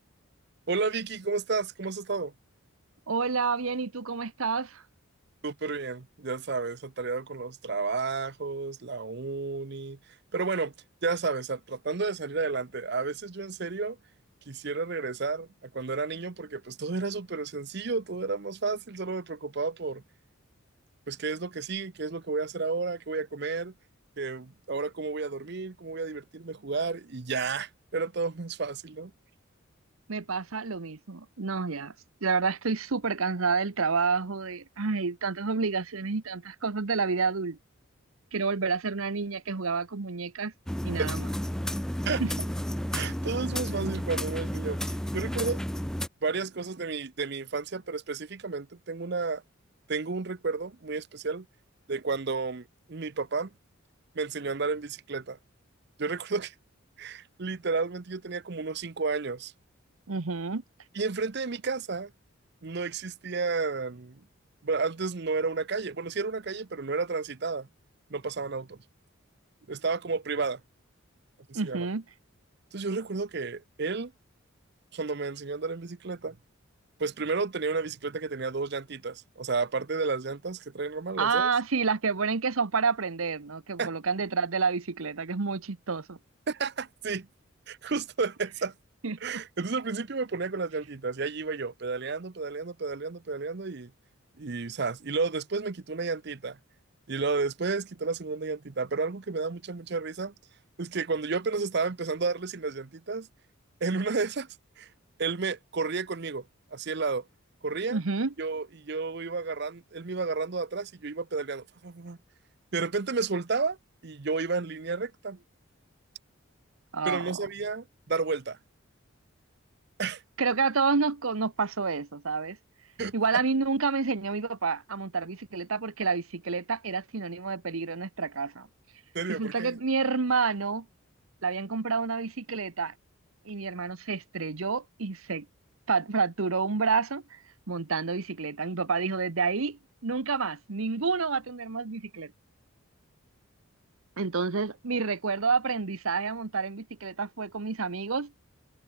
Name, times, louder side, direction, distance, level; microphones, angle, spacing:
voice 1, 0.7-2.3 5.4-10.0 10.3-10.7 11.0-14.0 14.5-20.0 21.1-23.7 24.2-29.1 41.0-41.1 42.1-42.2 42.9-45.6 46.2-49.4 49.9-51.5 51.9-53.5 54.1-55.4 56.0-56.5 57.0-59.5 60.9-62.1 62.6-64.2 64.6-67.7 68.1-68.8 69.7-70.6 71.5-71.9 72.7-74.1 74.9-76.4 77.0-81.5 83.8-83.9 86.5-87.3 87.7-88.7 89.2-93.9 94.4-96.6 97.1-100.3 100.8-103.3 103.8-104.5 104.8-104.9 105.2-106.4 106.7-107.2 107.6-108.0 108.4-112.2 112.7-113.8 114.0-115.4 117.0-118.6 120.0-120.2 123.0-123.1 129.1-129.8, right 4 dB, 50° right, 0.7 m, -31 dB
voice 2, 3.1-4.8 30.1-31.9 32.2-37.6 38.3-40.5 40.8-41.2 42.2-42.3 60.1-60.6 71.5-72.0 81.2-86.2 89.0-89.4 107.9-108.3 116.9-117.3 120.4-122.6 123.1-128.7 129.3-130.8 131.4-132.9 133.5-135.5 135.9-137.4 137.7-142.3 144.2-148.3, right 4 dB, 80° right, 1.0 m, -29 dB
sound 1, 40.7-46.1, equal, 5° left, 0.4 m, -32 dB
head